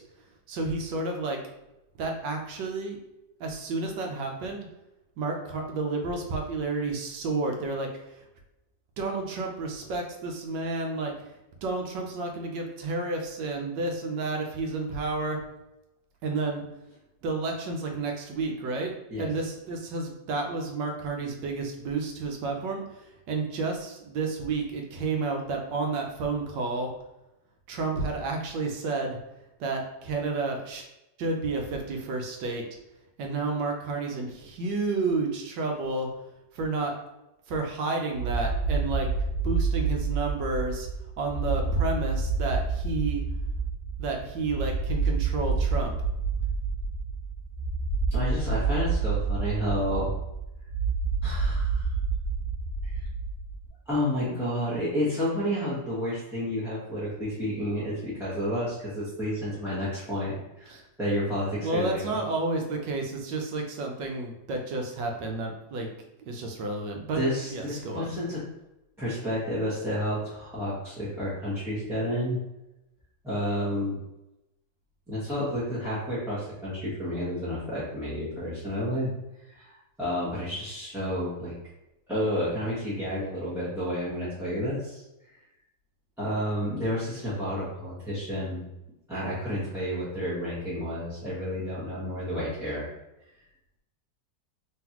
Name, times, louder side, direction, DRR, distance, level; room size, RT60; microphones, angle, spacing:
voice 1, 0.5-1.4 1.9-3.0 3.4-4.7 5.2-7.9 9.0-11.1 11.6-15.4 16.2-16.6 17.2-18.9 19.2-23.0 23.3-26.9 27.7-29.2 29.6-30.8 31.2-32.6 33.2-36.1 36.5-36.9 37.5-39.1 39.4-40.9 41.2-43.2 44.0-46.0 60.7-60.8 61.6-65.9 66.2-67.2 67.5-68.1, right 3 dB, 75° right, 2 dB, 1.4 m, -31 dB
sound 1, 38.1-53.7, right 4 dB, 60° right, 1.1 m, -28 dB
voice 2, 48.1-50.1 51.2-51.8 52.8-52.9 53.9-62.1 67.1-68.4 69.0-72.4 73.2-74.0 75.1-79.1 79.5-79.7 80.0-81.5 82.1-85.0 86.2-88.6 89.1-92.9, equal, ahead, -11 dB, 0.9 m, -30 dB
3.8 x 3.4 x 2.9 m, 0.92 s
omnidirectional pair, 2.0 m